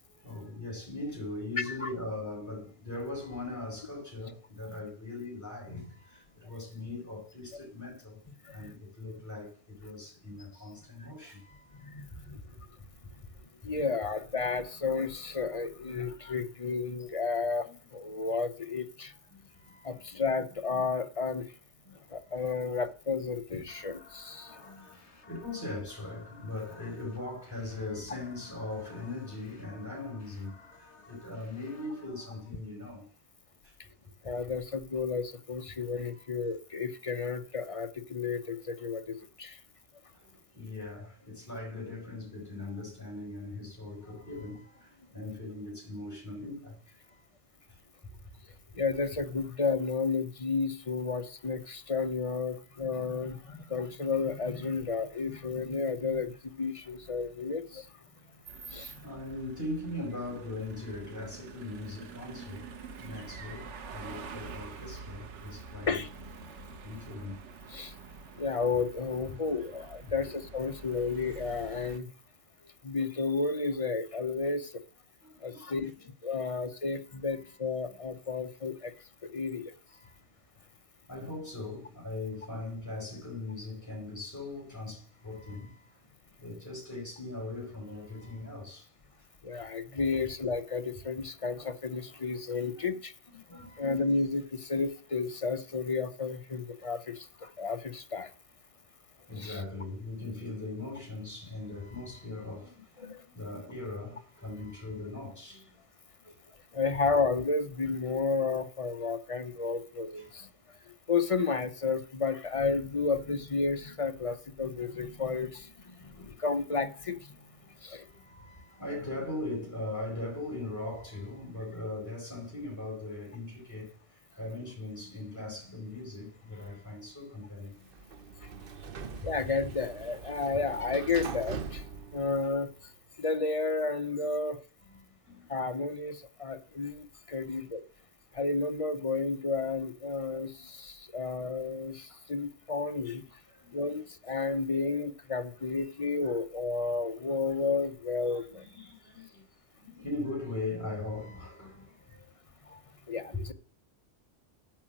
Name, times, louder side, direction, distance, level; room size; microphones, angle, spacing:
voice 1, 0.1-8.2 8.5-11.9 13.6-13.7 17.6-17.7 19.3-20.2 21.8-21.9 22.4-22.5 24.3-33.0 34.2-34.3 40.2-46.8 47.1-47.2 58.8-62.7 63.0-66.0 66.5-66.6 66.8-67.4 70.2-70.3 75.2-75.8 76.4-76.6 79.9-80.1 81.1-85.9 86.4-88.9 92.5-92.8 93.3-94.0 99.3-105.7 115.2-115.3 116.0-116.2 117.6-127.9 128.6-128.7 129.0-129.4 130.5-130.7 134.9-135.5 137.5-137.6 142.1-142.2 143.5-143.9 146.2-146.3 148.7-149.4 149.8-152.3 153.3-153.5, left 2 dB, 15° left, 5.0 m, -40 dB
voice 2, 1.6-1.9 8.5-8.7 11.0-11.1 11.8-12.4 13.6-19.1 19.8-21.5 22.1-24.6 34.2-39.6 48.7-57.9 58.7-58.9 65.9-66.1 67.7-67.9 68.4-72.1 72.8-74.8 75.4-75.9 76.2-78.9 79.2-79.7 89.4-93.1 93.5-98.3 99.4-99.6 103.0-103.2 103.5-103.6 106.7-110.5 110.9-117.3 117.8-118.0 129.2-131.8 132.1-132.7 133.2-134.6 135.5-137.8 138.3-143.2 143.7-148.6 152.7-152.8 153.1-153.5, left 4 dB, 35° left, 0.7 m, -32 dB
sound 1, 23.6-32.4, left 4 dB, 80° left, 2.4 m, -55 dB
sound 2, 58.4-72.0, right 5 dB, 85° right, 1.3 m, -47 dB
Sliding door, 127.7-132.9, right 5 dB, 55° right, 0.9 m, -42 dB
9.2 x 5.4 x 7.4 m
omnidirectional pair, 1.2 m